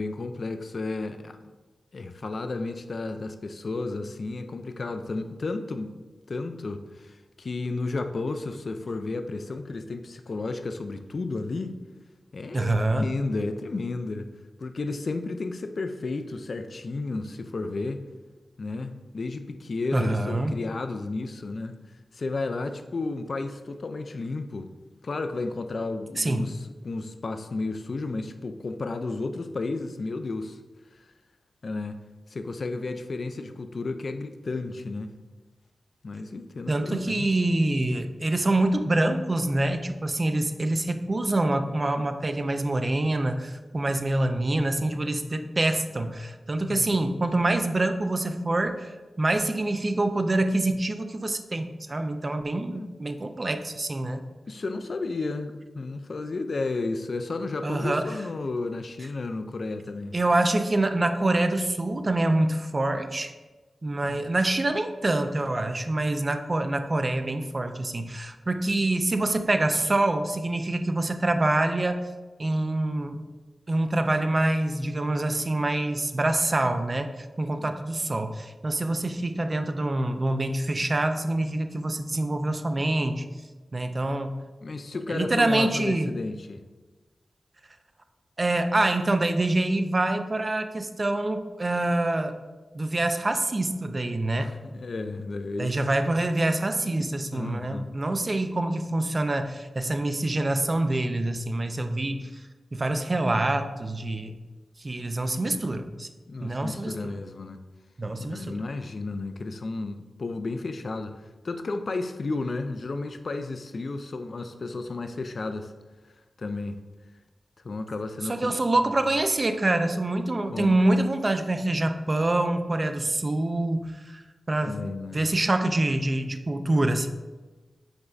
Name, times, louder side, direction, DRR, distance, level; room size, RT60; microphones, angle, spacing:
voice 1, 0.0-1.5 1.9-6.0 6.3-11.7 12.3-12.7 13.0-14.3 14.6-18.0 18.6-21.8 22.1-24.7 25.0-26.6 26.8-30.6 31.6-32.0 32.3-35.1 36.0-37.3 46.6-47.1 52.7-52.9 54.5-60.2 64.1-64.2 77.5-77.8 84.6-86.6 94.4-95.8 97.3-97.9 106.3-107.6 108.3-115.7 116.4-116.8 117.6-118.5 120.5-120.8 124.6-125.3, left 3 dB, 60° left, 8 dB, 0.3 m, -32 dB
voice 2, 12.5-13.1 19.9-20.5 26.2-26.5 36.7-48.9 49.2-54.2 57.6-58.1 60.1-63.3 63.8-72.0 72.4-73.2 73.7-77.1 77.4-83.3 83.7-84.3 85.1-86.1 88.4-92.4 92.7-94.5 95.6-102.3 102.7-104.4 104.8-106.1 106.4-107.2 108.0-108.6 118.2-124.8 125.1-127.1, right 2 dB, 40° right, 8 dB, 0.4 m, -26 dB
5.2 x 3.7 x 2.4 m, 1.2 s
cardioid pair, 50°, 0 cm